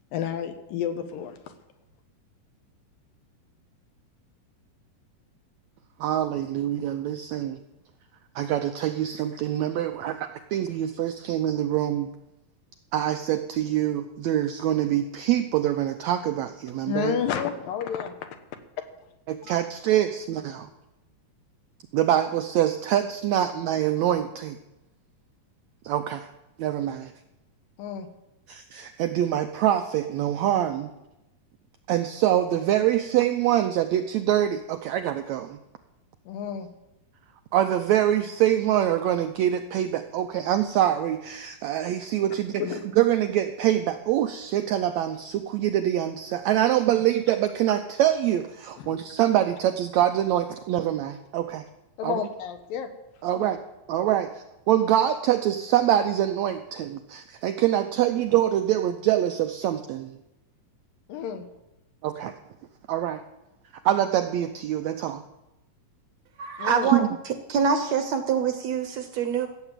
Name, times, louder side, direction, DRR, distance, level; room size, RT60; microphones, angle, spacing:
voice 1, 0.1-1.5 16.9-18.1 19.4-19.6 27.8-28.1 36.3-36.7 42.6-42.8 46.9-47.0 48.8-49.0 52.0-52.9 53.4-53.5 61.1-61.5 66.6-66.9, left 8 dB, 90° left, 7 dB, 2.9 m, -30 dB
voice 2, 6.0-7.6 8.4-12.1 12.9-17.2 19.3-20.7 21.9-24.6 25.8-26.3 26.6-27.1 28.5-30.9 31.9-35.6 37.5-42.6 43.0-51.7 52.0-52.2 53.2-53.6 53.9-60.2 62.0-62.3 62.9-63.2 63.9-65.2 66.9-67.0, right 12 dB, 90° right, 8 dB, 1.6 m, -25 dB
voice 3, 66.4-69.5, right 6 dB, 70° right, 8 dB, 1.7 m, -25 dB
14.5 x 8.2 x 7.4 m, 0.94 s
omnidirectional pair, 3.9 m